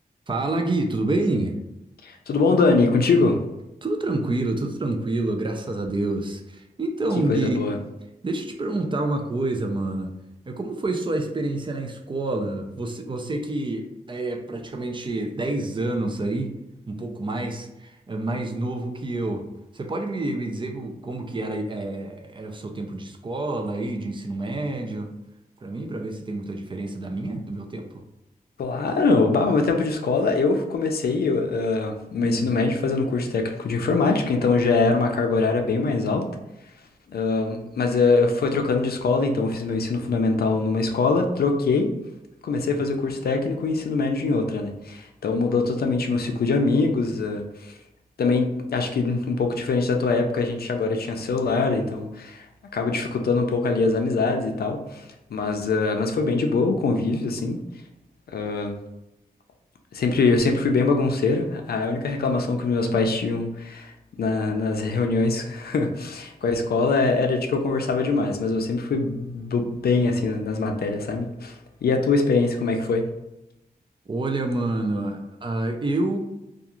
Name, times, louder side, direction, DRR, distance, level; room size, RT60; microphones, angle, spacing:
voice 1, 0.3-1.6 3.8-7.9 8.2-10.1 10.5-16.6 16.9-19.5 19.7-25.1 25.6-28.0 32.2-32.5 42.7-42.8 74.1-76.2, right 2 dB, 30° right, 3 dB, 0.4 m, -28 dB
voice 2, 2.0-3.4 7.3-7.8 28.6-36.2 37.1-41.9 42.4-47.7 48.2-52.5 52.7-55.0 55.3-57.6 58.3-58.8 59.9-63.9 64.2-71.6 71.8-73.0, left 3 dB, 80° left, 4 dB, 0.4 m, -23 dB
2.3 x 2.3 x 2.9 m, 0.93 s
wide cardioid pair, 90°, 16 cm